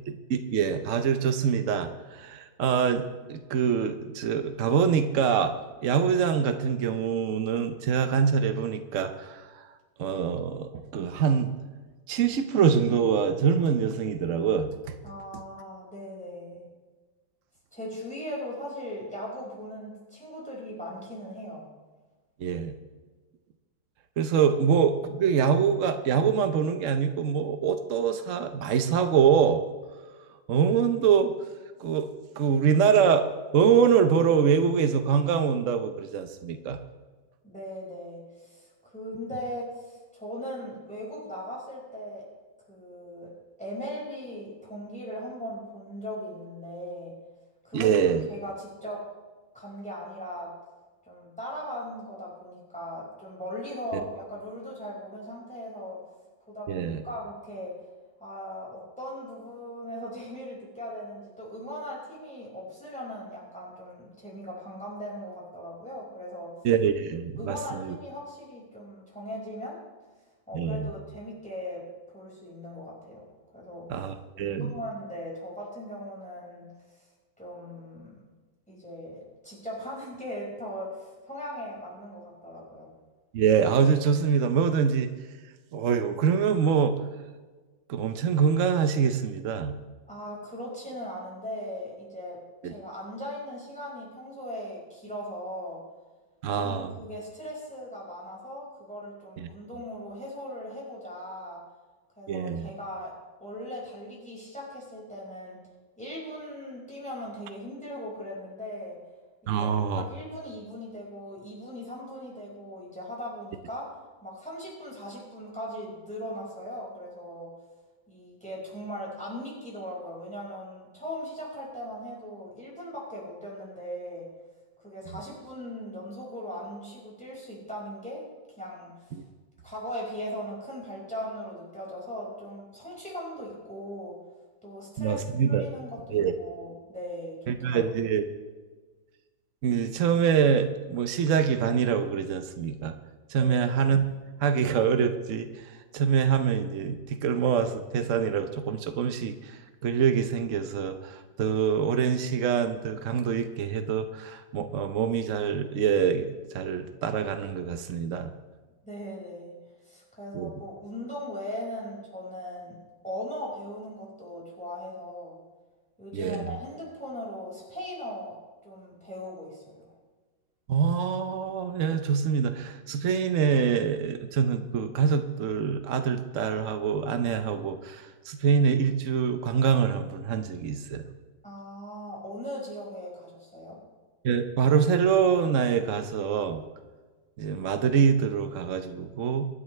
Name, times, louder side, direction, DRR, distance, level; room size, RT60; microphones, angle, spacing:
voice 1, 0.1-5.5 5.8-9.4 10.0-11.5 12.1-14.9 22.4-22.7 24.2-29.6 30.5-31.3 31.8-32.1 32.4-33.3 33.5-36.8 47.7-48.2 56.7-57.0 66.6-67.9 70.5-70.9 73.9-74.7 83.3-85.1 85.7-87.0 87.9-89.8 92.6-92.7 96.4-96.9 99.4-99.5 102.3-102.7 109.5-110.0 129.1-129.2 135.0-135.6 136.1-136.3 137.5-138.2 139.6-143.0 143.3-144.0 144.4-145.5 145.9-158.3 160.3-160.5 166.1-166.5 170.7-181.1 184.2-186.6 187.4-189.5, right 7 dB, 65° right, 7 dB, 0.8 m, -25 dB
voice 2, 15.0-16.7 17.7-21.7 37.4-42.3 42.7-43.3 43.6-47.2 47.6-47.9 48.3-49.1 49.5-50.5 51.1-56.0 56.5-57.7 58.2-66.6 67.4-69.8 70.5-74.1 74.3-76.7 77.4-78.2 78.7-82.9 90.1-95.8 96.5-101.6 102.2-103.1 103.4-105.6 106.0-109.0 109.4-109.7 109.9-113.9 114.2-117.5 118.1-124.3 124.8-128.2 128.6-129.1 129.6-134.2 134.6-137.8 143.3-143.6 158.8-159.5 159.8-162.8 163.0-165.4 166.0-169.9 181.4-183.8, equal, 5° left, -5 dB, 5.2 m, -39 dB
23.5 x 9.9 x 3.3 m, 1.3 s
omnidirectional pair, 2.1 m